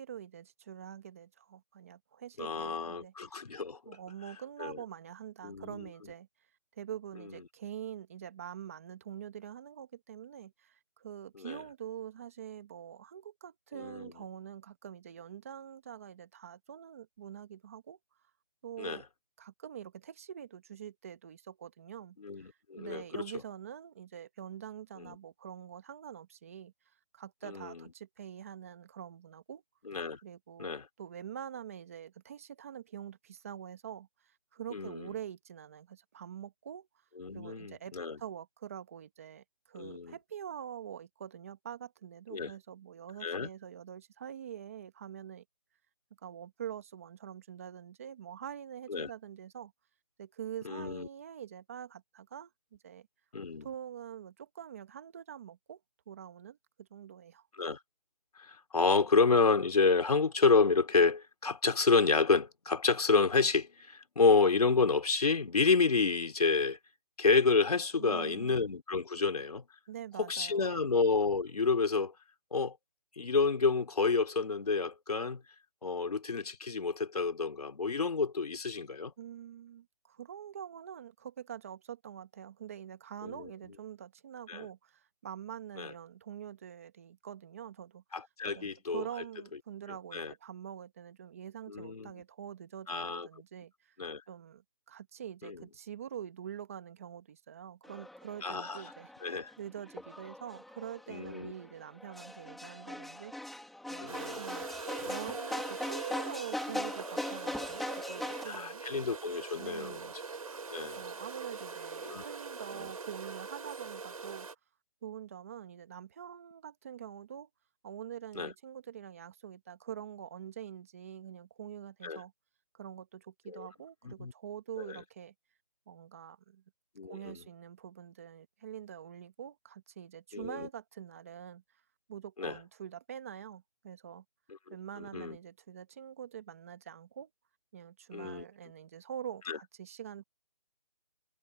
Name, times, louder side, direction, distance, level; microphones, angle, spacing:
voice 1, 0.0-3.4 3.8-6.3 6.7-18.0 18.6-19.0 19.4-26.7 27.1-29.6 30.2-34.1 34.5-36.9 37.3-45.4 46.2-49.7 50.2-53.1 53.6-55.8 56.1-57.4 68.0-68.7 69.9-70.9 79.2-88.0 88.5-93.9 94.3-103.6 103.9-104.7 105.0-108.8 109.6-110.1 110.9-114.5 115.0-117.5 117.8-122.3 122.7-125.3 125.9-126.6 127.0-131.6 132.1-134.2 134.7-137.3 137.7-140.2, right 9 dB, 20° right, 1.6 m, -45 dB
voice 2, 2.4-3.8 4.6-4.8 5.4-5.9 11.4-11.6 13.7-14.1 18.8-19.0 22.2-23.2 25.0-25.2 27.5-27.8 29.8-30.2 30.6-30.9 34.7-35.1 37.2-38.2 39.8-40.1 42.3-42.5 43.2-43.5 48.9-49.1 50.6-51.1 53.3-53.7 57.6-57.8 58.4-66.8 67.2-69.6 70.3-72.1 72.5-72.7 73.2-75.4 75.8-79.1 83.2-83.4 84.5-84.7 85.8-85.9 88.1-89.0 90.1-90.3 91.7-92.1 92.9-93.3 94.0-94.2 95.4-95.6 98.4-98.8 99.2-99.5 101.1-101.5 104.0-104.4 105.0-105.1 108.5-110.1 110.7-111.0 112.0-112.2 112.7-112.9 118.3-118.5 122.0-122.2 123.5-123.7 124.0-124.3 124.9-125.0 127.0-127.4 130.3-130.7 132.4-132.6 135.1-135.4 138.1-138.4 139.5-139.6, left 4 dB, 70° left, 3.2 m, -29 dB
sound 1, 97.8-108.4, left 1 dB, ahead, 2.3 m, -40 dB
sound 2, 104.1-114.6, right 4 dB, 65° right, 4.8 m, -43 dB
hypercardioid pair, 175°, 20 cm